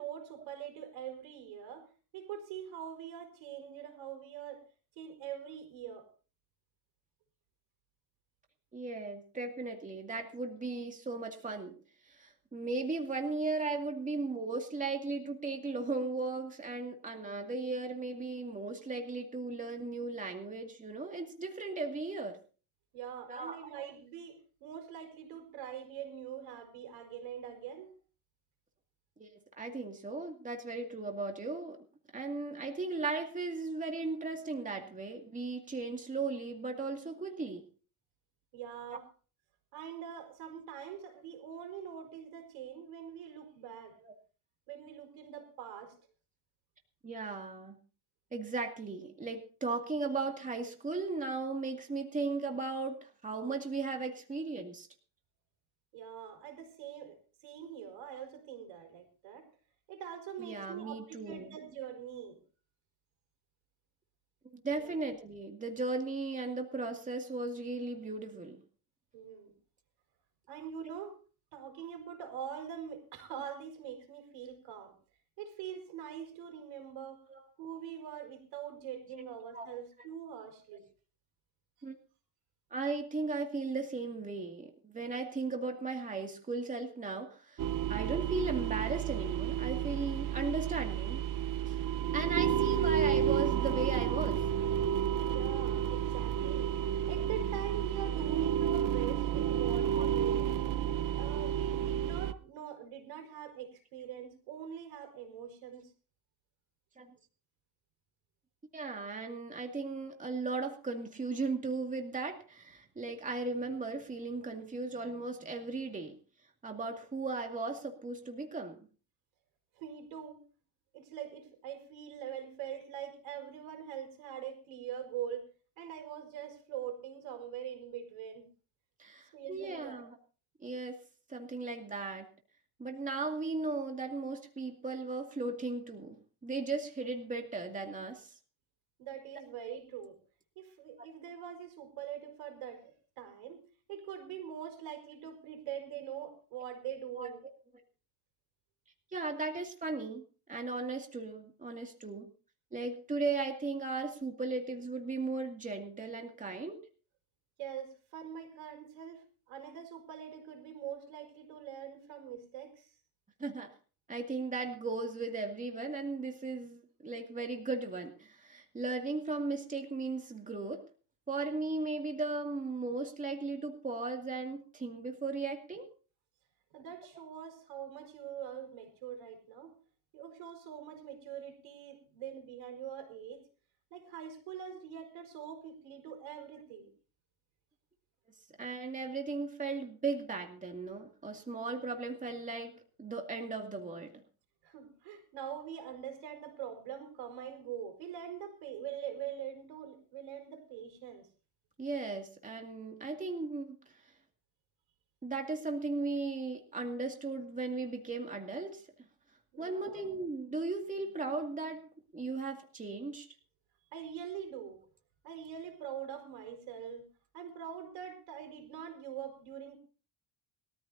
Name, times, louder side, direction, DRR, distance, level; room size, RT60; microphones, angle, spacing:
voice 1, 0.0-1.9 2.1-4.6 5.0-6.1 22.9-27.9 38.5-39.1 39.7-43.9 44.7-46.0 55.9-59.5 59.9-62.4 64.8-65.0 69.1-69.5 70.5-71.2 71.5-74.9 75.4-77.2 77.6-80.8 95.3-96.7 97.1-100.5 101.2-105.9 119.8-120.4 120.9-125.5 125.8-128.5 129.3-130.0 139.0-140.2 140.6-143.6 143.9-147.4 157.6-162.9 176.7-179.7 180.1-183.4 183.9-186.9 194.6-201.3 209.5-210.1 213.9-214.8 215.2-217.1 217.3-219.8, right 9 dB, 85° right, 6 dB, 4.7 m, -43 dB
voice 2, 8.7-11.8 12.1-22.4 23.3-23.8 29.2-29.3 29.6-31.8 32.1-37.6 44.0-44.1 47.0-47.8 48.3-54.9 60.4-61.5 64.5-68.6 77.3-77.5 79.1-79.2 79.5-79.7 81.8-82.0 82.7-91.2 91.7-91.8 92.1-94.4 99.9-100.0 107.0-107.1 108.7-116.2 116.6-118.8 129.0-130.2 130.6-131.0 131.3-132.2 132.8-136.2 136.4-138.3 147.2-147.3 149.1-150.2 150.5-152.3 152.7-156.8 163.4-163.7 164.1-170.8 171.3-175.9 188.6-194.2 201.8-203.8 205.2-208.8 209.6-211.8 212.1-213.3, right 3 dB, 15° right, 3 dB, 2.3 m, -37 dB
sound 1, 87.6-102.3, right 10 dB, 45° right, 0.9 m, -31 dB
22.0 x 14.0 x 2.7 m, 0.36 s
cardioid pair, 125°, 43 cm